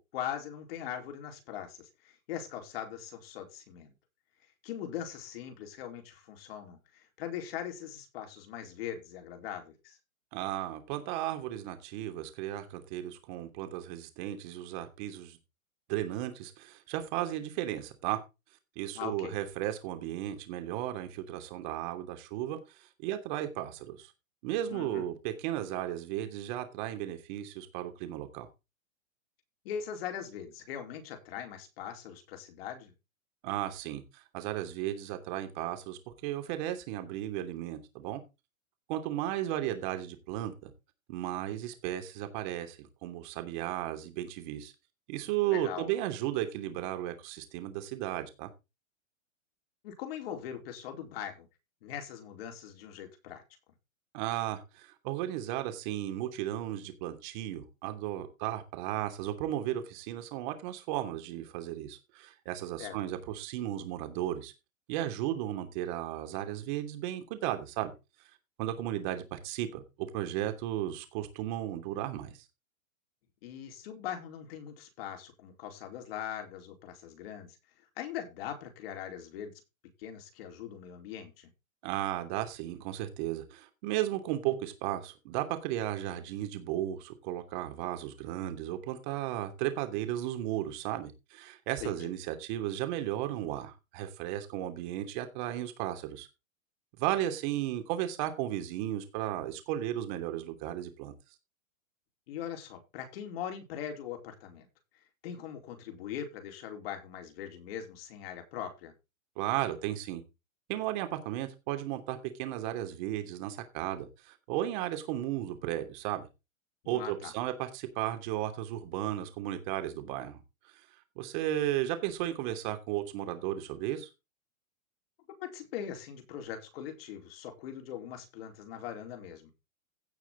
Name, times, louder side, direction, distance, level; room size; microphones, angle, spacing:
voice 1, 0.1-3.9 4.6-10.0 18.9-19.4 24.7-25.1 29.6-32.9 45.4-45.9 49.8-51.5 51.8-53.4 62.8-63.0 73.4-77.6 78.0-79.5 80.0-81.5 91.8-92.1 102.3-104.7 105.2-108.9 116.8-117.3 125.4-129.5, left 9 dB, 45° left, 4.5 m, -41 dB
voice 2, 10.3-15.4 15.9-18.2 18.8-22.6 23.0-24.1 24.4-28.5 33.4-38.2 38.9-40.7 41.1-44.7 45.1-48.5 54.1-64.5 64.9-67.9 68.6-72.3 81.8-96.3 97.0-101.1 109.4-110.2 110.7-116.2 116.9-120.4 121.2-124.1, right 13 dB, 35° right, 3.0 m, -35 dB
16.5 x 6.3 x 4.0 m
hypercardioid pair, 155°, 40 cm